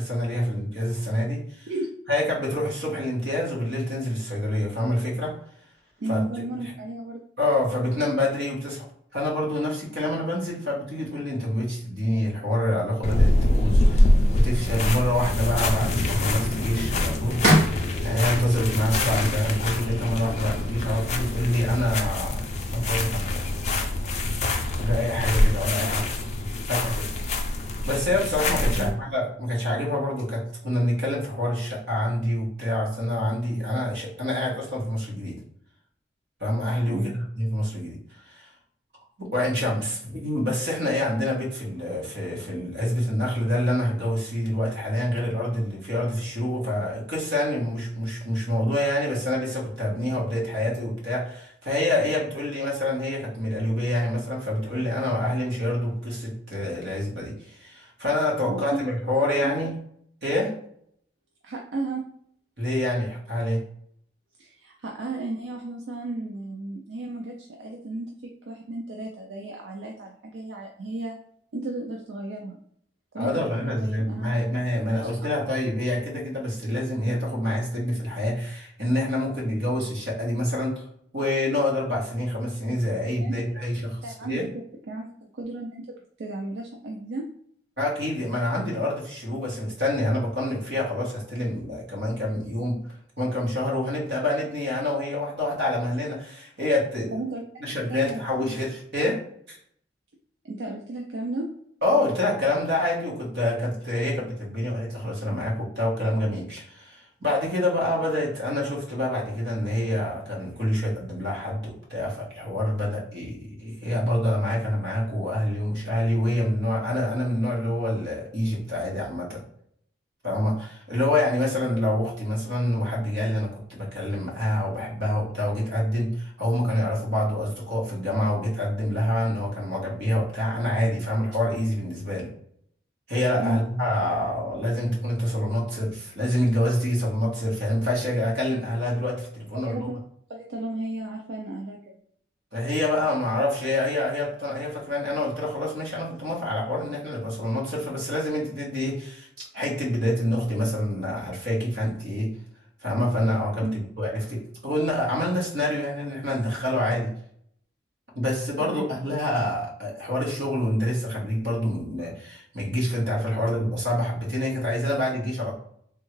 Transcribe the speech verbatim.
السنه ليها في الامتياز السنه دي. هي كانت بتروح الصبح الامتياز وبالليل تنزل الصيدليه، فاهمه الفكره؟ فبت... اه فبتنام بدري وبتصحى. فانا برضو نفس الكلام، انا بنزل فبتيجي تقول لي انت ما بقتش تديني الحوار، العلاقه بدات تبوظ وتفشل مره واحده بقى بعد ما تجيش على طول. يعني انا انتظرت معاك الساعه ده كده مره واحده بعد ما تجيش على طول تقول لي انا ولا اي حاجه كده ولا اي حاجه. بس هي بصراحه ما كانتش عاجبها ما كانتش عاجبها برضه. كانت كنا بنتكلم في حوار الشقه عندي وبتاع، اصل انا عندي انا ش... انا قاعد اصلا في مصر الجديده، فاهم؟ اهلي وكده قاعدين في مصر الجديده وعين شمس. بس احنا ايه عندنا بيت في ال... في في عزبه النخل ده اللي انا هتجوز فيه دلوقتي حاليا، غير الارض اللي في ارض في الشروق. فالقصه يعني مش مش مش موضوع يعني، بس انا لسه كنت هبنيها وبدايه حياتي وبتاع. فهي هي بتقول لي مثلا، هي كانت من القليوبيه يعني مثلا، فبتقول لي انا واهلي مش هيرضوا بقصه العزبه دي. فانا توقعت من الحوار يعني ايه حقها ليه يعني حقها ليه حقها لان هي واحده مثلا، هي ما جاتش قالت ان انت فيك واحد اتنين تلاته، ده هي علقت على حاجه هي هي انت تقدر تغيرها. طب انت اقدر تقدر اغيرها ازاي؟ ما تغيرها؟ هي ما هي ما انا قلت لها طيب هي كده كده، بس لازم هي تاخد معايا ستيب في الحياه، ان احنا ممكن نتجوز في الشقه دي مثلا ونقعد اربع سنين خمس سنين زي اي بدايه اي انت شخص. عندك ايه كان عندك القدره ان انت تعمل لها شقه جديده. اكيد، ما انا عندي الارض في الشروق بس مستني، انا بقنن فيها خلاص، هستلم كمان كام يوم كمان كام شهر وهنبدا بقى نبني انا وهي واحده واحده على مهلنا. هي ت- طب انت قلت لها انا الكلام شغال ده تحوش قرش ايه. انت قلت لها الكلام ده اه قلت لها الكلام ده عادي، وكنت كانت هي كانت بتحبني وقالت لي خلاص انا معاك وبتاع وكلام جميل. بعد كده بقى بدأت انا شفت بقى بعد كده ان هي كان كل شويه تقدم لها حد وبتاع، فالحوار بدأ ي- هي برضه انا معاك انا معاك واهلي ومش اهلي، وهي من النوع انا انا من النوع اللي هو الايجيبت عادي عامه، فاهمة؟ اللي هو يعني مثلا لو اختي مثلا وحد جه لي انا كنت بكلم معاها وبحبها وبتاع وجيت اقدم، او هما كانوا يعرفوا بعض واصدقاء في الجامعه وجيت اقدم لها ان هو كان معجب بيها وبتاع، انا عادي فاهم الحوار ايزي بالنسبه لي. هي لا، امم اهلها لازم تكون انت صالونات صرف، لازم الجواز تيجي صالونات صرف، يعني ما ينفعش اجي اكلم اهلها دلوقتي في التليفون هي اقول لهم. لازم تختاري طالما هي عارفه ان اهلها كده. هي بقى ما اعرفش، هي هي هي هي فاكره ان انا قلت لها خلاص ماشي، انا كنت موافق على حوار ان احنا نبقى صالونات صرف، بس لازم انت تدي ايه حته بدايه ان اختي مثلا عارفاكي فانت ايه فاهمه، فانا اعجبت امم بيك وعرفتي، قلنا عملنا سيناريو يعني ان احنا ندخله عادي. بس برضو تمام. اهلها حوار الشغل وانت لسه خريج برضو من من الجيش، فانت عارف الحوار ده بيبقى صعب حبتين، هي كانت عايزانا بعد الجيش على طول.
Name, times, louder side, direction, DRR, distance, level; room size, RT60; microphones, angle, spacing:
voice 1, 0.0-1.7 2.1-5.4 6.1-6.2 7.4-8.8 9.1-17.8 18.0-22.4 22.7-23.4 24.8-26.0 26.7-27.1 27.8-35.4 36.4-38.5 39.2-59.7 60.2-60.5 62.6-63.6 73.1-80.8 81.1-84.4 87.8-92.8 93.2-97.1 97.6-99.6 101.8-119.4 120.2-132.3 133.1-139.9 142.5-152.3 152.8-157.1 158.1-165.5, left 1 dB, 60° right, -3 dB, 1.2 m, -27 dB
voice 2, 6.0-7.2 25.8-26.0 28.7-29.0 36.9-37.2 58.4-58.8 59.4-59.5 61.4-62.1 64.4-71.1 71.5-72.5 73.1-74.5 74.9-75.3 83.2-83.4 84.0-84.4 84.9-85.8 86.2-87.2 97.1-97.4 97.8-98.5 100.4-101.5 133.4-133.6 139.7-140.0 140.3-141.8 153.6-153.8 158.6-158.9, right 2 dB, 80° right, 1 dB, 0.4 m, -33 dB
sound 1, 13.0-28.9, left 1 dB, 35° left, 0.4 m, -24 dB
briefcase locks, 14.6-20.8, equal, 45° right, 1.4 m, -30 dB
3.5 x 2.3 x 3.1 m, 0.66 s
head